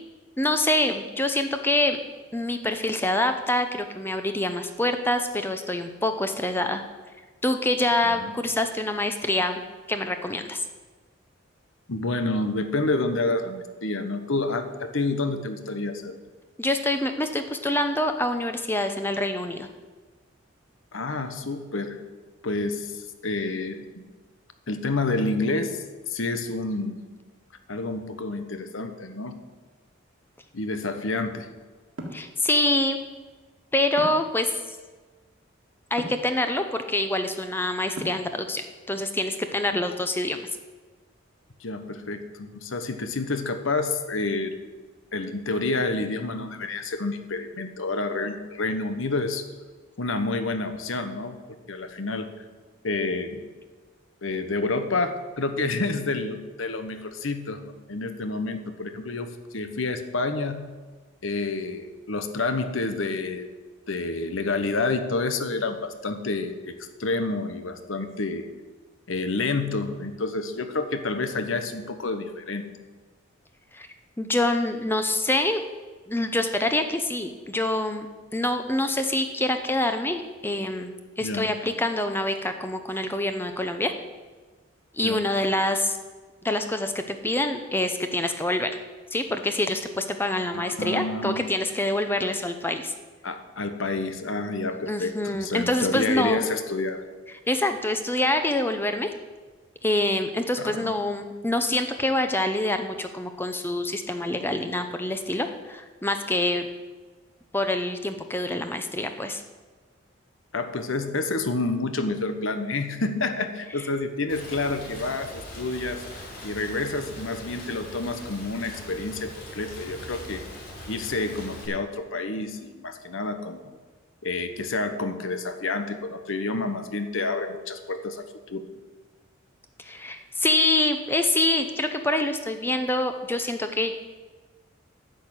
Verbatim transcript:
No sé, yo siento que mi perfil se adapta, creo que me abriría más puertas, pero estoy un poco estresada. Tú que ya Mm. cursaste una maestría, ¿qué me recomiendas? Bueno, depende de dónde hagas la maestría, ¿no? Tú, a, a ti, ¿dónde te gustaría hacer? Yo estoy, me me estoy postulando a universidades en el Reino Unido. Ah, súper. Pues eh, el tema del inglés sí es un, algo un poco interesante, ¿no? Y desafiante. Sí, pero pues hay que tenerlo porque igual es una maestría en traducción. Entonces tienes que tener los dos idiomas. Ya, perfecto. O sea, si te sientes capaz, eh, el- en teoría el idioma no debería ser un impedimento. Ahora Re- Reino Unido es una muy buena opción, ¿no? Porque a la final eh, de, de Europa creo que es del- de lo mejorcito en este momento. Por ejemplo, yo fu- que fui a España, eh, los trámites de, de legalidad y todo eso era bastante extremo y bastante eh, lento. Entonces, yo creo que tal vez allá es un poco diferente. Yo no sé, yo esperaría que sí. Yo no, no sé si quiera quedarme. Em, estoy Ya, aplicando a una beca como con el gobierno de Colombia y ya, una de las, de las cosas que te piden es que tienes que volver, ¿sí? Porque si ellos te, pues, te pagan la maestría, como que ah, tienes que devolverle eso al país. a- al país. Ah, ya, perfecto. O Ujú. sea, en Entonces, pues teoría irías a no. estudiar. Exacto, estudiar y devolverme. Eh, entonces, pues Ah, no, no siento que vaya a lidiar mucho como con su sistema legal ni nada por el estilo, más que por el tiempo que dure la maestría, pues. ah, pues es- ese es un mucho mejor plan, ¿eh? O sea, si tienes claro que vas, estudias y regresas, más bien te lo tomas como una experiencia completa. Yo creo que irse como que a otro país y más que nada como eh, que sea como que desafiante con otro idioma, más bien te abre muchas puertas al futuro. Sí, eh, sí, creo que por ahí lo estoy viendo. Yo siento que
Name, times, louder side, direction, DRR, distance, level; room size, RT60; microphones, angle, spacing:
voice 1, 0.4-2.0 2.3-6.8 7.4-9.6 9.9-10.7 16.6-19.7 32.1-33.0 33.7-34.5 35.9-40.5 73.7-73.9 74.2-75.6 76.1-78.1 78.3-83.9 84.9-86.0 86.4-88.8 89.1-92.9 94.9-96.4 97.5-99.1 99.8-106.7 107.5-109.4 129.8-133.9, left 1 dB, 10° left, 7 dB, 0.6 m, -26 dB
voice 2, 11.9-16.2 20.9-22.0 22.4-24.0 24.7-25.8 26.1-27.1 27.7-29.4 30.5-31.5 41.6-44.6 45.1-49.5 50.0-51.4 51.7-52.3 52.8-53.4 54.2-57.6 57.9-60.7 61.2-63.5 63.9-68.5 69.1-72.7 81.2-81.6 85.0-85.3 90.5-91.4 93.2-97.0 100.6-100.9 110.5-116.0 116.4-120.4 120.9-123.6 124.2-128.6, left 3 dB, 80° left, 9 dB, 1.1 m, -29 dB
sound 1, 32.0-32.3 34.0-34.3 36.0-36.3 38.0-38.3, equal, 80° right, 1.8 m, -36 dB
Rain, 114.3-121.7, left 1 dB, 50° left, 4.4 m, -41 dB
10.5 x 6.4 x 8.9 m, 1.3 s
head